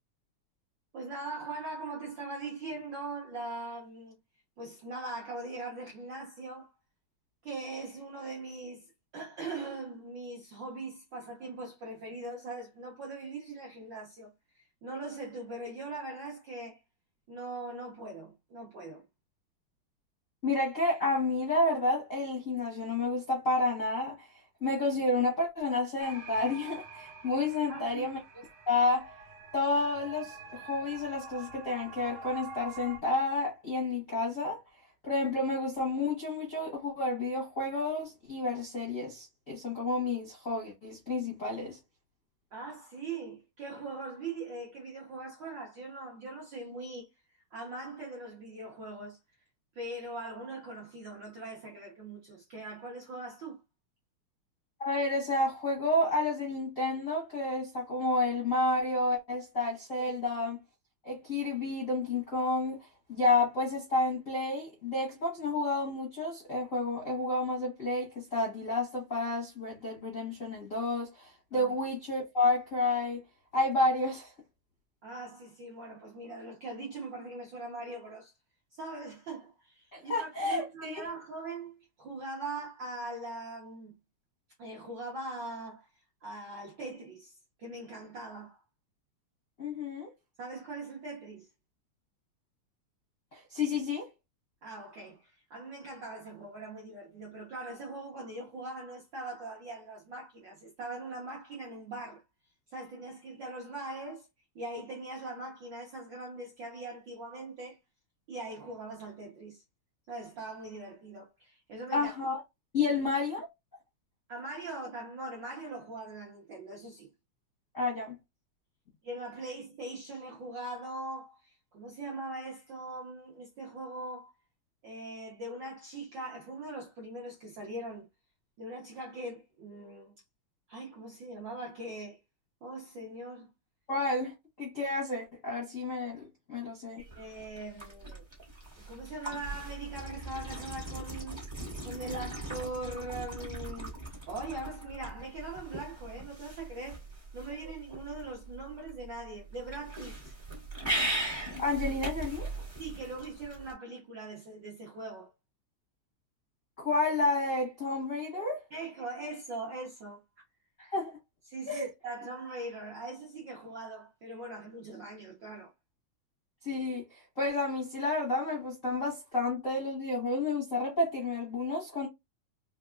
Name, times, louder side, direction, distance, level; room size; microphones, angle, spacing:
voice 1, 0.9-4.1 4.6-6.7 7.4-16.8 17.3-19.0 27.7-28.0 42.5-49.2 49.7-53.6 71.5-71.7 75.0-78.3 78.7-83.9 84.6-85.9 86.2-88.6 90.4-91.5 94.6-102.2 102.7-104.3 104.5-107.8 108.3-109.6 110.1-112.1 114.3-117.1 119.0-124.3 124.8-128.1 128.6-130.1 130.7-132.2 132.6-133.5 137.0-138.2 138.8-141.4 141.8-143.9 144.3-147.0 147.3-150.4 152.8-155.3 158.7-160.2 161.5-165.7, right 2 dB, 75° right, 1.0 m, -41 dB
voice 2, 20.4-24.3 24.6-28.2 28.7-29.1 29.5-34.6 35.0-41.8 54.8-60.6 61.0-73.2 73.5-74.3 79.9-81.0 89.6-90.1 93.3-94.1 111.9-112.4 112.7-113.5 117.7-118.2 133.9-136.2 136.5-137.0 151.6-152.5 156.8-158.7 160.8-161.2 161.7-161.9 166.6-167.0 167.4-172.1, left 2 dB, 65° left, 0.7 m, -30 dB
Cave Ghost, 26.0-33.0, right 4 dB, 60° right, 1.6 m, -47 dB
sound 1, 137.0-153.7, right 1 dB, 35° right, 0.4 m, -39 dB
4.6 x 2.3 x 2.4 m
omnidirectional pair, 3.4 m